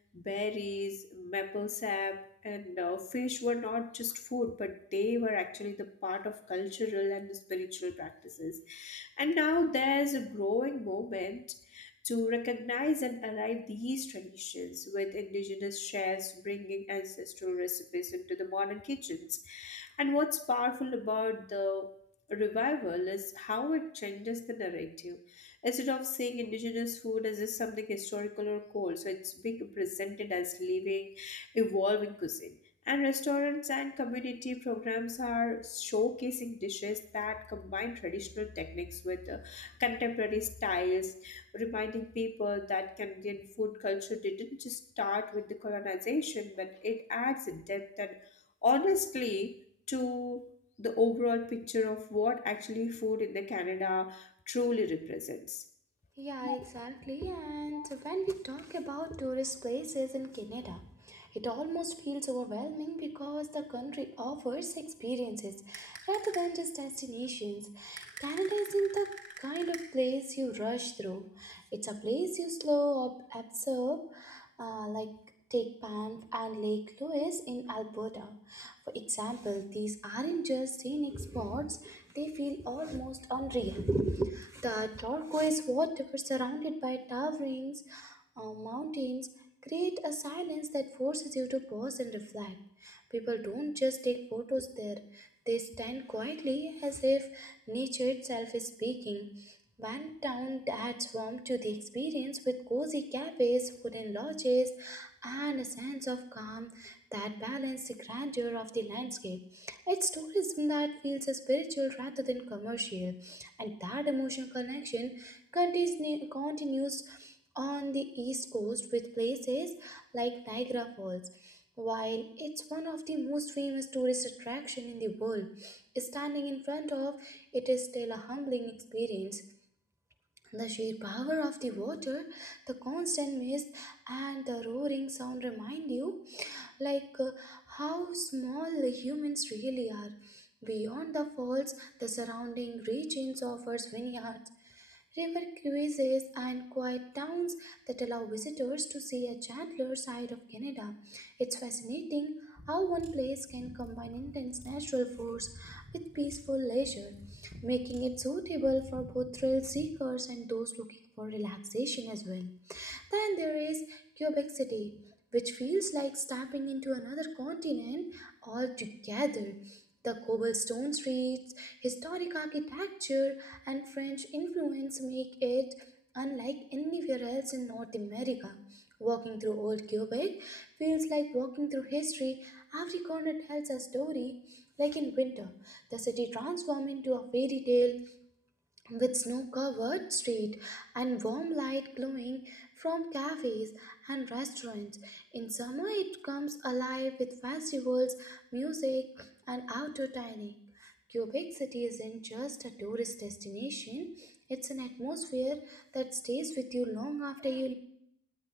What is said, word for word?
Berries, maple sap, and uh, fish were not just food, but they were actually the part of cultural and spiritual practices. And now there's a growing movement to recognize and alive these traditions, with indigenous chefs bringing ancestral recipes into the modern kitchens. And what's powerful about the revival is how it changes the narrative. Instead of seeing indigenous food as just something historical or cold, so it's being presented as living, evolving cuisine. And restaurants and community programs are showcasing dishes that combine traditional techniques with uh, contemporary styles, reminding people that Canadian food culture didn't just start with the colonization, but it adds depth and honestly to the overall picture of what actually food in the Canada truly represents. Yeah, exactly. And when we talk about tourist places in Canada, it almost feels overwhelming because the country offers experiences rather than just destinations. Canada isn't the kind of place you rush through, it's a place you slow up, observe, uh, like take Banff and Lake Louise in Alberta. For example, these aren't just scenic spots, they feel almost unreal. The turquoise water, surrounded by towering uh, mountains, create a silence that forces you to pause and reflect. People don't just take photos there; they stand quietly as if nature itself is speaking. One town adds warmth to the experience with cozy cafes, wooden lodges, and a sense of calm that balance the grandeur of the landscape. It's tourism that feels spiritual rather than commercial, and that emotional connection continue, continues on the east coast with places like Niagara Falls. While it's one of the most famous tourist attractions in the world, standing in front of it is still a humbling experience. The sheer power of the water, the constant mist, and the roaring sound remind you like uh, how small the humans really are. Beyond the falls, the surrounding regions offers vineyards, river cruises, and quiet towns that allow visitors to see a gentler side of Canada. It's fascinating how one place can combine intense natural force with peaceful leisure, making it suitable for both thrill seekers and those looking for relaxation as well. Then there is Quebec City, which feels like stepping into another continent altogether. The cobblestone streets, historic architecture, and French influence make it unlike anywhere else in North America. Walking through Old Quebec feels like walking through history. Every corner tells a story. Like in winter, the city transforms into a fairy tale with snow covered street and warm light glowing from cafes and restaurants. In summer, it comes alive with festivals, music, and outdoor dining. Quebec City isn't just a tourist destination, it's an atmosphere that stays with you long after you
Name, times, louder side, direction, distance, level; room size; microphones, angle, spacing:
voice 1, 0.1-21.9 22.3-32.6 32.8-48.3 48.6-49.6 49.9-50.5 50.8-55.6 56.4-56.6 57.7-57.9, left 3 dB, 30° left, 0.6 m, -34 dB
voice 2, 56.2-69.1 69.4-75.1 75.5-89.3 89.6-92.6 92.8-129.4 130.5-144.4 144.8-164.9 165.3-175.7 176.1-188.0 188.8-200.5 200.8-207.7, right 1 dB, 10° right, 1.1 m, -35 dB
sound 1, 65.7-66.7 68.0-70.2, right 4 dB, 30° right, 2.5 m, -48 dB
sound 2, 152.6-159.9, left 1 dB, 45° right, 3.4 m, -50 dB
19.0 x 8.9 x 6.3 m
head